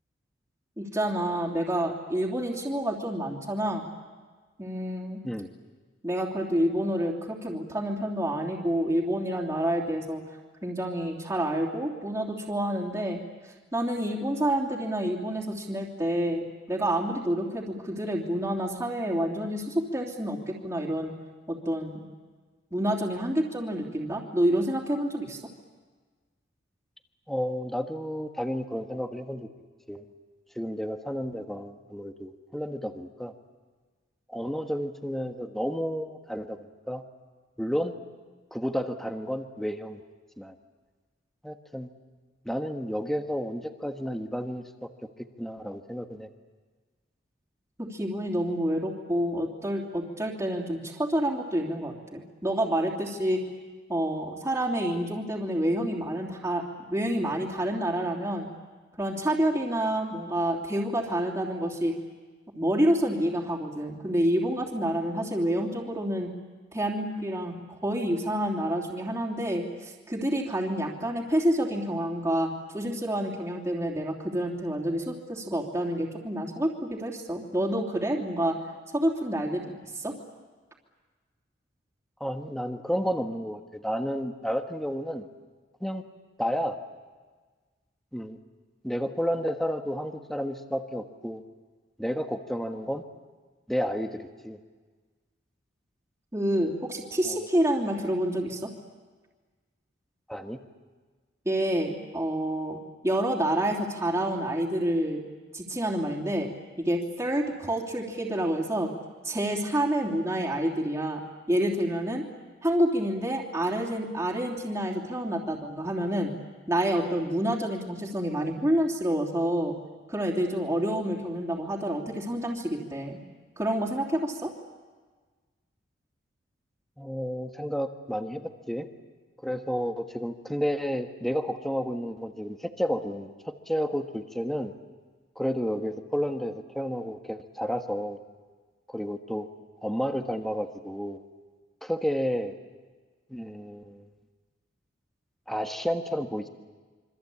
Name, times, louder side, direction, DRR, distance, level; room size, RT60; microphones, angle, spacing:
voice 1, 0.8-3.8 4.6-5.2 6.0-10.2 10.6-13.2 13.7-21.1 21.5-22.0 22.7-25.4 47.8-53.4 53.9-56.6 56.9-58.5 59.0-62.0 62.5-66.3 66.7-72.5 72.7-78.5 78.9-79.6 79.9-80.1 96.3-98.7 101.4-102.8 103.0-105.2 105.5-106.5 106.8-108.9 109.2-111.2 111.5-112.2 112.6-116.3 116.7-119.7 120.1-123.2 123.6-124.5, right 1 dB, 15° right, -3 dB, 3.0 m, -28 dB
voice 2, 27.3-29.5 29.9-30.0 30.5-33.3 34.3-37.0 37.6-37.9 38.5-40.0 40.4-40.5 41.4-41.9 42.4-44.9 45.2-46.3 82.2-85.2 85.8-86.0 86.4-86.8 88.1-88.4 88.8-91.4 92.0-93.0 93.7-94.6 97.2-97.4 100.3-100.6 127.0-128.4 128.7-128.9 129.4-134.7 135.3-138.2 138.9-139.5 139.8-141.2 141.8-142.5 143.3-144.1 145.5-146.5, equal, ahead, 5 dB, 1.3 m, -31 dB
27.0 x 24.5 x 8.6 m, 1.4 s
head